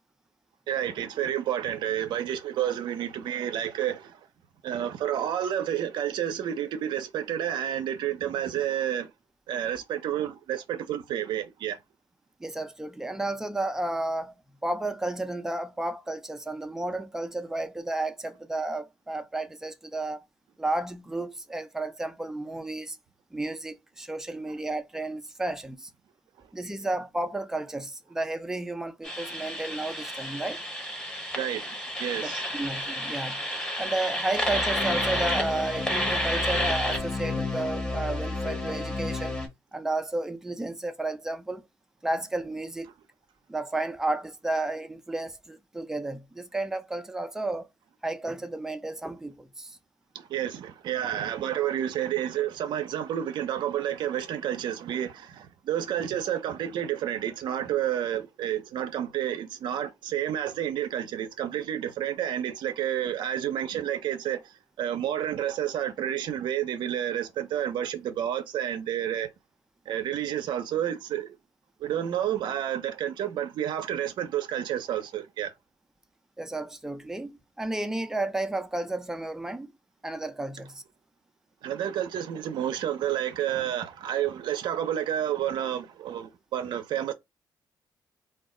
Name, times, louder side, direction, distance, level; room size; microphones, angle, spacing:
voice 1, 0.7-4.3 4.6-9.1 9.5-11.8 31.4-32.5 50.1-69.3 69.9-71.4 71.8-75.5 81.6-87.1, right 10 dB, 75° right, 0.5 m, -30 dB
voice 2, 12.4-20.2 20.6-23.0 23.3-25.9 26.5-30.6 32.5-33.4 33.8-39.4 39.7-41.7 42.0-42.9 43.5-47.7 48.0-49.8 76.4-79.7 80.0-80.8, right 2 dB, 5° right, 0.4 m, -32 dB
sound 1, 29.0-39.5, left 1 dB, 10° left, 0.9 m, -30 dB
2.3 x 2.0 x 3.6 m
cardioid pair, 85°, 8 cm